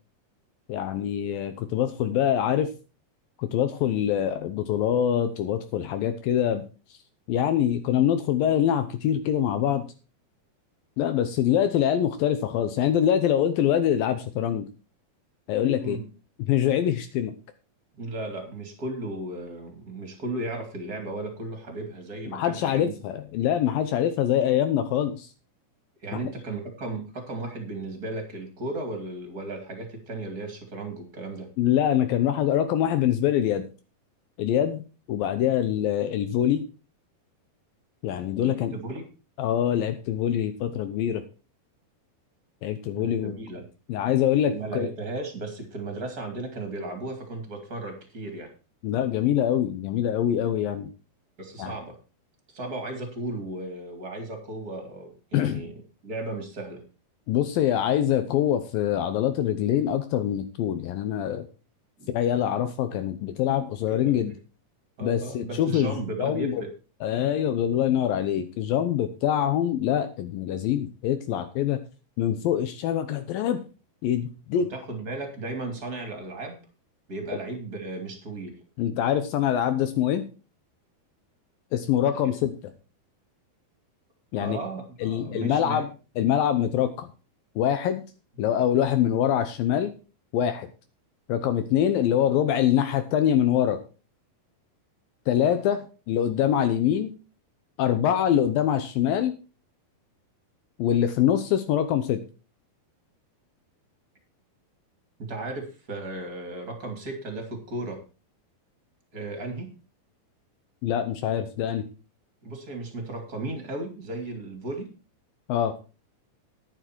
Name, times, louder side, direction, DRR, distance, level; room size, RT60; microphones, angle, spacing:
voice 1, 0.7-2.7 3.4-6.6 7.3-9.8 11.0-14.7 15.5-16.0 16.5-17.3 22.3-25.3 31.6-33.6 34.4-36.6 38.0-38.7 39.4-41.2 42.6-43.3 43.9-44.9 48.8-50.9 51.6-51.7 55.3-55.6 57.3-61.5 62.1-64.3 65.0-66.6 67.0-71.8 72.2-73.6 74.0-74.7 78.8-80.2 81.7-82.5 84.3-84.6 85.0-85.9 86.2-87.1 87.6-88.0 88.4-89.9 90.3-90.7 91.3-93.8 95.3-97.1 97.8-99.3 100.8-102.2 110.8-111.8 115.5-115.7, left 10 dB, 75° left, 9 dB, 2.5 m, -24 dB
voice 2, 18.0-22.9 26.0-31.5 38.4-39.1 42.9-43.6 44.4-48.5 51.4-52.0 52.5-55.7 56.0-56.8 62.0-62.1 63.9-64.4 65.0-66.7 74.5-76.6 77.1-78.6 82.2-82.3 84.4-85.8 105.2-108.0 109.1-109.7 112.4-114.9, right 2 dB, 25° right, 5 dB, 2.6 m, -35 dB
10.5 x 10.0 x 4.5 m, 0.33 s
omnidirectional pair, 4.4 m